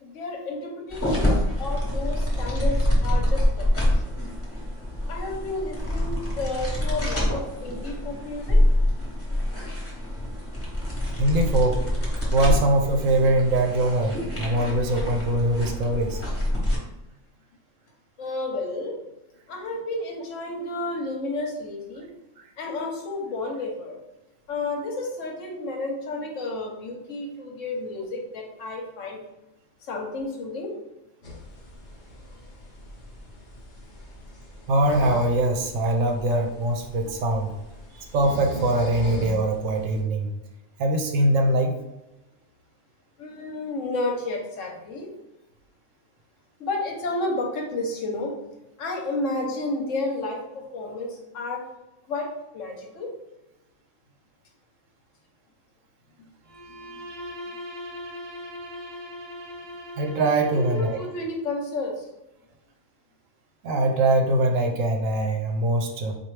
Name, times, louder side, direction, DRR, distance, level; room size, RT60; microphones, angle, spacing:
voice 1, 0.0-4.2 5.1-8.6 18.2-18.9 19.5-22.1 22.6-24.0 24.5-29.2 29.9-30.7 43.2-45.1 46.6-48.3 48.8-50.4 50.7-51.6 52.1-53.1 56.8-57.0 60.5-62.1, left 2 dB, 70° left, 1 dB, 1.2 m, -31 dB
sound 1, 0.9-16.8, left 1 dB, 10° left, 0.9 m, -25 dB
voice 2, 11.2-11.8 12.3-16.2 34.7-37.5 37.9-40.3 40.8-41.7 60.0-61.0 63.6-66.2, right 1 dB, 75° right, 4 dB, 1.0 m, -22 dB
sound 2, 31.2-40.0, left 1 dB, 40° left, 0.8 m, -40 dB
Bowed string instrument, 56.4-61.4, left 1 dB, 55° right, 1.1 m, -40 dB
4.4 x 2.6 x 3.2 m, 0.98 s
omnidirectional pair, 1.4 m